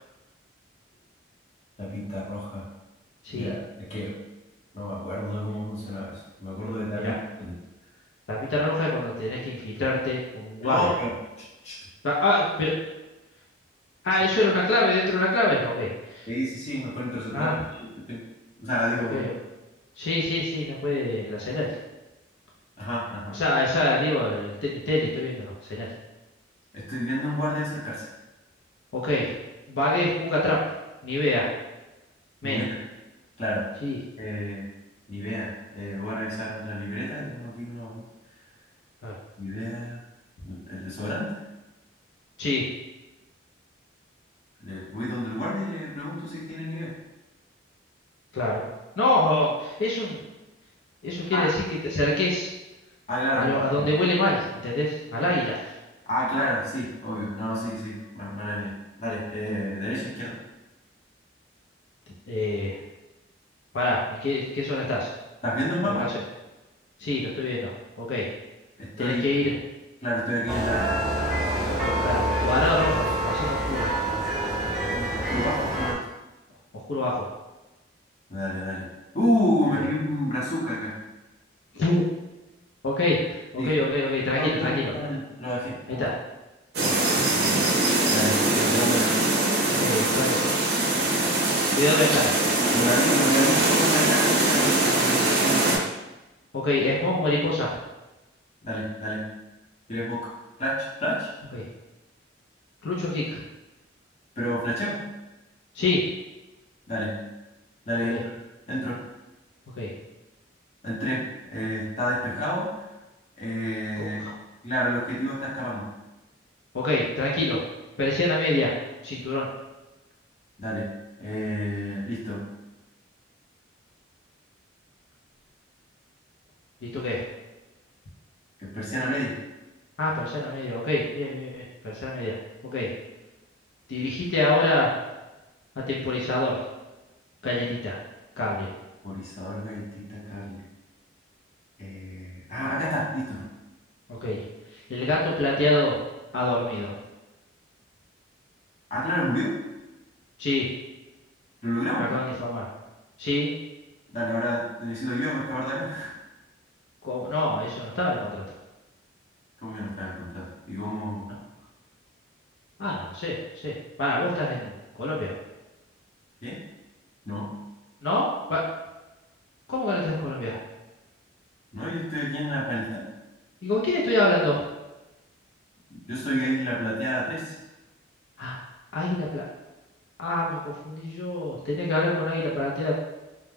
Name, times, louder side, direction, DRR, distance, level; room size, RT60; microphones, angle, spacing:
voice 1, 1.8-2.6 3.3-4.2 4.7-7.5 10.6-11.8 16.3-17.8 18.1-18.2 18.6-19.2 22.8-23.3 26.7-28.1 32.4-32.6 33.4-33.6 34.2-34.7 35.1-38.0 39.4-40.0 40.5-41.3 44.6-47.0 51.3-51.5 53.1-53.9 56.1-60.4 65.4-66.1 68.8-69.3 70.0-71.0 74.8-76.0 78.3-78.9 79.1-81.0 83.6-83.7 84.4-86.1 88.1-89.1 92.7-95.8 98.6-99.2 99.9-100.3 100.6-101.3 104.4-105.0 106.9-107.1 107.9-108.3 108.7-109.0 110.8-111.2 111.5-112.8 113.4-114.3 114.6-115.8 120.6-120.9 121.2-122.4 128.6-129.4 139.0-140.6 141.8-143.4 148.9-149.5 151.6-152.1 154.1-156.2 159.6-161.3 166.4-166.6 167.3-167.5 171.7-173.1 176.1-177.6, equal, 35° left, -6 dB, 0.7 m, -29 dB
voice 2, 8.3-10.9 12.0-12.7 14.0-16.3 17.3-17.5 19.1-19.3 20.0-21.7 23.3-25.9 28.9-29.4 29.7-30.6 31.0-31.5 32.4-32.6 33.8-34.0 39.0-39.1 42.4-42.6 48.3-48.6 49.0-50.2 51.0-52.5 53.3-55.7 62.3-62.8 63.7-65.1 65.8-66.1 67.0-68.3 69.0-69.6 71.8-73.9 76.9-77.3 79.8-79.9 81.7-82.0 82.8-84.9 86.0-86.1 86.8-87.4 89.7-90.4 91.8-92.4 96.5-97.7 101.5-101.7 102.8-103.4 105.7-106.0 108.0-108.2 109.8-109.9 114.0-114.3 116.7-117.6 118.0-118.7 119.0-119.5 126.8-127.2 130.0-132.4 132.7-132.9 133.9-134.9 135.9-136.6 137.4-138.0 138.4-138.7 144.2-144.4 144.9-146.0 146.3-146.9 150.4-150.7 152.0-152.7 153.2-153.5 157.0-158.3 162.8-163.4 163.6-163.7 164.0-165.3 168.0-168.6 169.7-170.6 173.6-174.6 178.4-178.6 178.9-179.4 180.2-183.0, left 2 dB, 75° left, -4 dB, 0.5 m, -26 dB
sound 1, 70.5-75.9, right 1 dB, ahead, 0.3 m, -27 dB
sound 2, 86.7-95.8, right 2 dB, 55° right, 0.5 m, -22 dB
2.2 x 2.1 x 3.2 m, 1.0 s
head